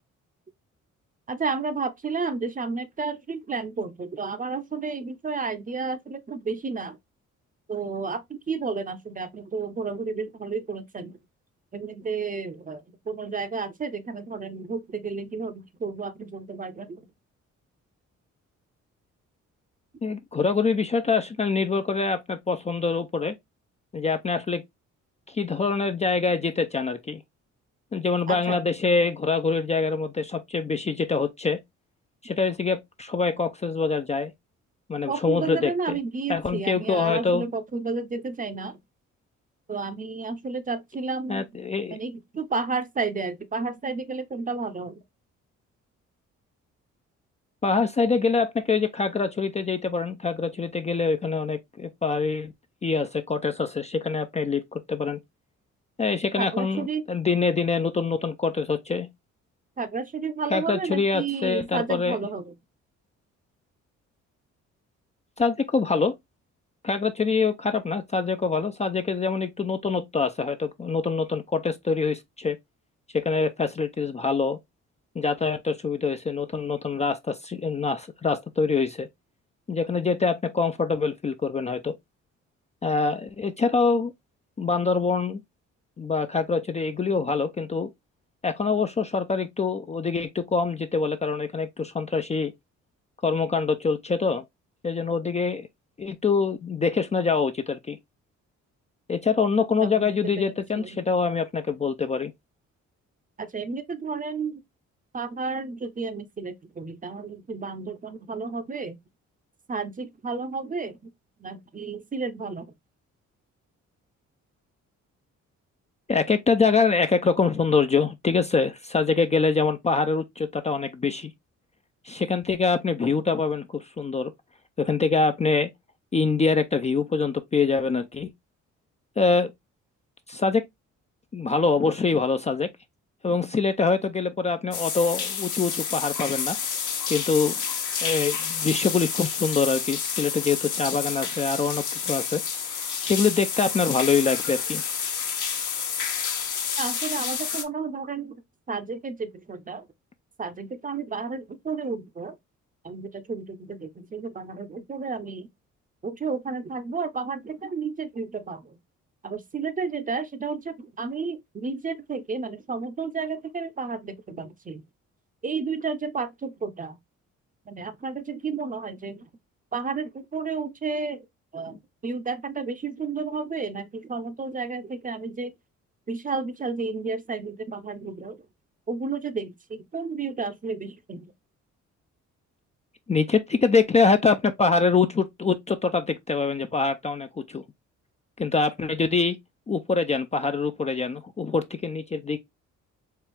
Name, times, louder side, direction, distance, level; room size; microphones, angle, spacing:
voice 1, 1.3-7.0 7.7-11.2 11.7-17.1 28.3-28.6 35.1-38.8 39.7-41.5 41.9-45.0 56.4-57.0 59.8-62.5 99.8-101.0 103.4-104.6 105.1-109.0 109.7-111.1 111.4-112.7 146.8-148.4 148.7-149.9 150.4-152.4 152.8-155.5 156.0-158.8 159.2-164.8 165.4-167.0 167.7-169.3 169.7-171.3 171.5-175.5 176.1-178.4 178.9-181.3, right 4 dB, 25° right, 0.6 m, -32 dB
voice 2, 20.0-23.3 23.9-24.6 25.3-27.2 27.9-31.6 32.2-34.3 34.9-36.0 36.3-37.4 41.3-42.0 47.6-52.5 52.8-55.2 56.0-59.1 60.5-62.2 65.4-66.1 66.8-72.6 73.1-74.6 75.2-79.1 79.7-82.0 82.8-84.1 84.6-85.4 86.0-87.9 88.4-92.5 93.2-94.4 94.8-95.7 96.0-98.0 99.1-102.3 116.1-121.3 122.0-124.3 124.8-125.7 126.1-128.3 129.2-129.5 130.3-130.6 131.3-132.7 133.2-136.6 137.1-137.6 138.0-144.8 183.1-187.6 188.4-189.4 189.7-192.4, left 4 dB, 25° left, 0.4 m, -25 dB
sound 1, 134.7-147.6, left 7 dB, 75° left, 1.2 m, -29 dB
4.4 x 2.3 x 3.3 m
cardioid pair, 85°, 30 cm